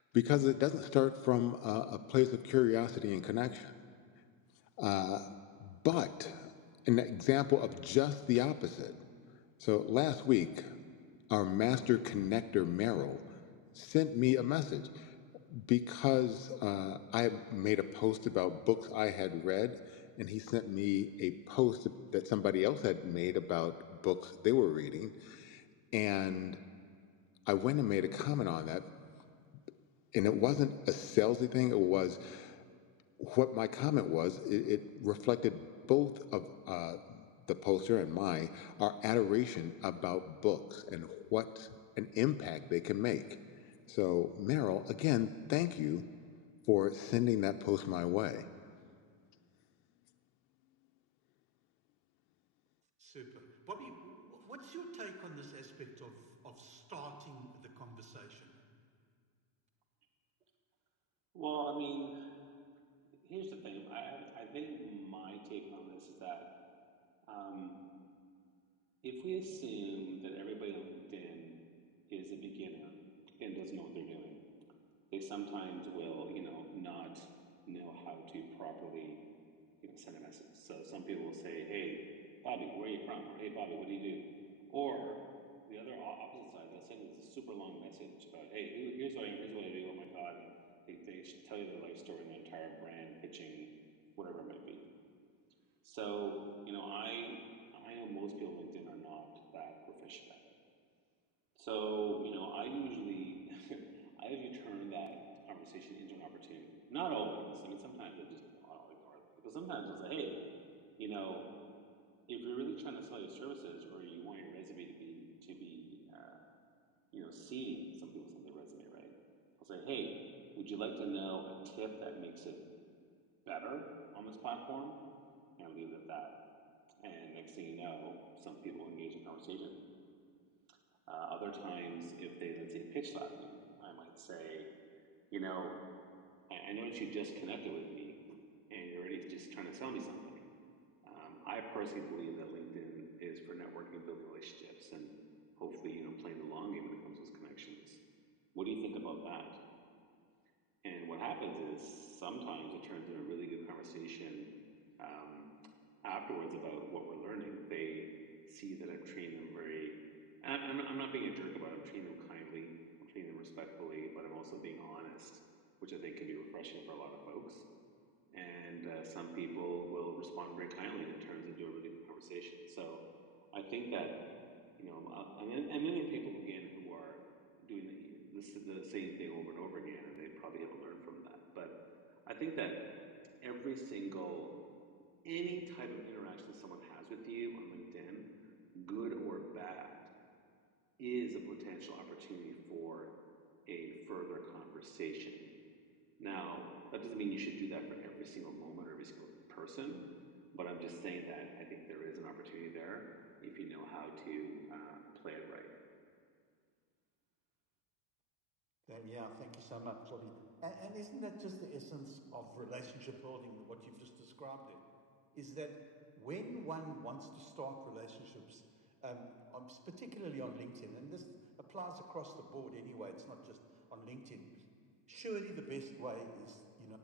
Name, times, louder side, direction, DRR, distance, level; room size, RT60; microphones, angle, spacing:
voice 1, 0.0-3.7 4.8-5.3 5.6-6.5 6.8-8.9 9.6-10.8 11.3-13.4 13.7-15.1 15.5-25.6 25.9-26.6 27.5-28.8 30.1-32.6 33.2-41.7 42.0-43.2 43.9-46.0 46.7-48.5, left 15 dB, 90° left, 9 dB, 0.6 m, -32 dB
voice 2, 53.0-58.6 208.9-210.3 210.6-214.8 215.3-215.8 216.2-218.6 219.0-221.3 221.7-224.5 225.1-227.0, right 3 dB, 15° right, 6 dB, 0.9 m, -48 dB
voice 3, 61.3-62.4 63.2-66.4 67.3-67.8 69.0-71.5 72.1-72.9 73.4-74.4 75.1-77.3 77.7-79.2 79.8-82.0 82.4-84.2 84.7-85.2 85.7-90.5 90.9-93.7 94.2-94.9 95.8-96.4 96.6-97.4 97.7-100.4 101.6-110.3 111.0-111.4 112.3-116.4 117.1-119.1 119.6-120.1 120.6-122.6 123.5-125.0 125.6-126.3 127.0-129.9 130.7-130.8 131.1-134.6 135.3-135.8 136.5-138.4 138.7-140.4 141.0-145.1 145.6-148.0 148.5-149.5 150.8-154.5 155.0-155.5 156.0-158.1 158.5-159.9 160.4-162.7 163.0-165.3 165.8-167.6 168.3-173.0 173.5-174.1 174.8-177.2 177.6-181.7 182.3-182.8 183.4-184.5 185.2-188.3 188.7-190.0 191.0-193.1 193.7-195.5 196.2-200.0 200.5-203.0 203.4-205.7, right 5 dB, 45° right, 5 dB, 1.5 m, -45 dB
15.5 x 8.9 x 8.5 m, 2.1 s
cardioid pair, 170°, 50 cm